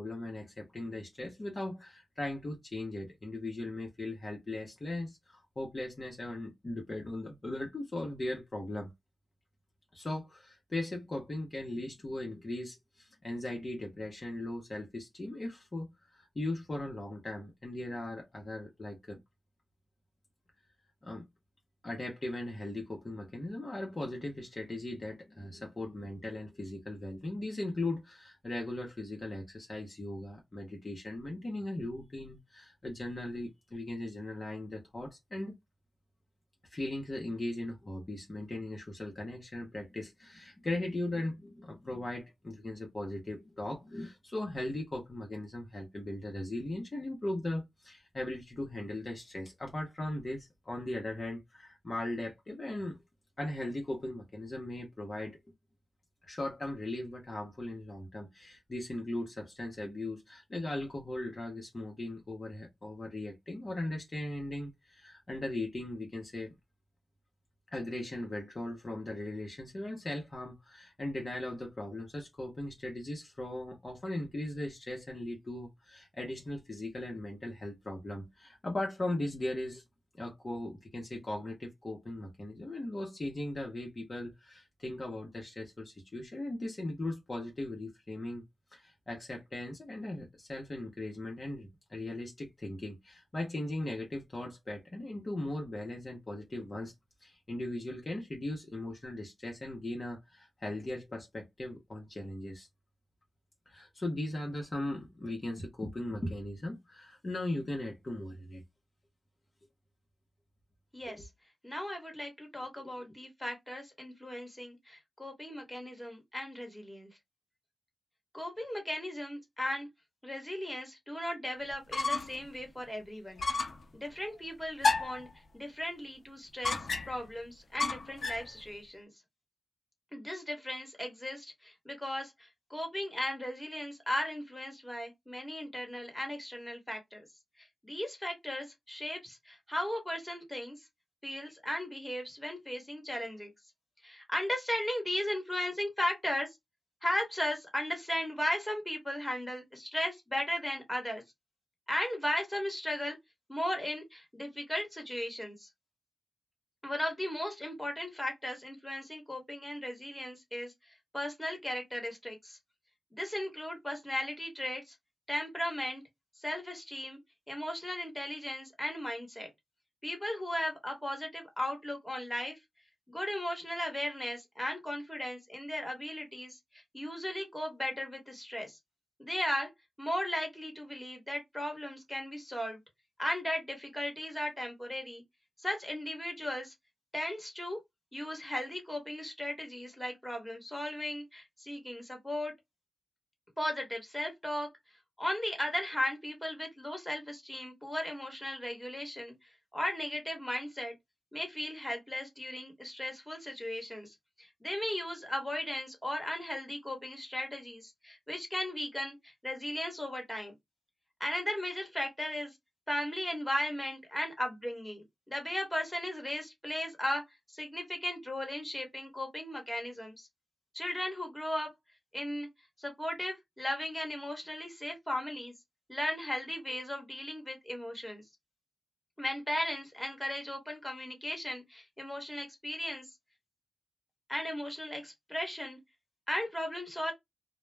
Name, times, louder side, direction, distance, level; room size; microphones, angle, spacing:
voice 1, 0.0-8.9 9.9-15.9 16.1-19.2 21.0-21.2 21.8-35.5 36.7-53.0 53.4-55.4 56.3-66.5 67.7-79.8 80.1-88.4 88.7-96.9 97.2-102.7 103.7-108.6 111.1-111.2, left 1 dB, 40° left, 0.8 m, -38 dB
voice 2, 110.9-111.2 111.6-117.1 118.3-119.9 120.2-123.4 123.9-125.3 125.5-126.8 127.1-129.1 130.1-132.3 132.7-137.2 137.8-140.8 141.2-143.5 144.0-146.5 147.0-151.2 151.9-153.2 153.5-155.7 156.8-160.7 161.1-162.6 163.1-164.8 165.3-166.0 166.4-167.2 167.5-169.5 170.0-172.5 173.1-176.6 176.9-178.8 179.2-179.7 180.0-182.8 183.2-185.2 185.6-186.7 187.1-187.8 188.1-192.5 193.6-194.7 195.2-199.3 199.7-200.9 201.3-204.1 204.6-210.5 211.2-212.5 212.9-217.2 217.5-220.3 220.7-221.7 222.1-222.5 222.8-225.5 225.9-228.2 229.2-233.0 234.3-235.8 236.3-237.1, left 1 dB, 10° left, 1.1 m, -36 dB
sound 1, 121.7-122.4 122.8-122.9 123.4-123.8 124.8-125.3 126.6-127.3 127.8-128.5, left 3 dB, 70° left, 0.4 m, -31 dB
2.2 x 2.0 x 3.3 m
cardioid pair, 65°, 0 cm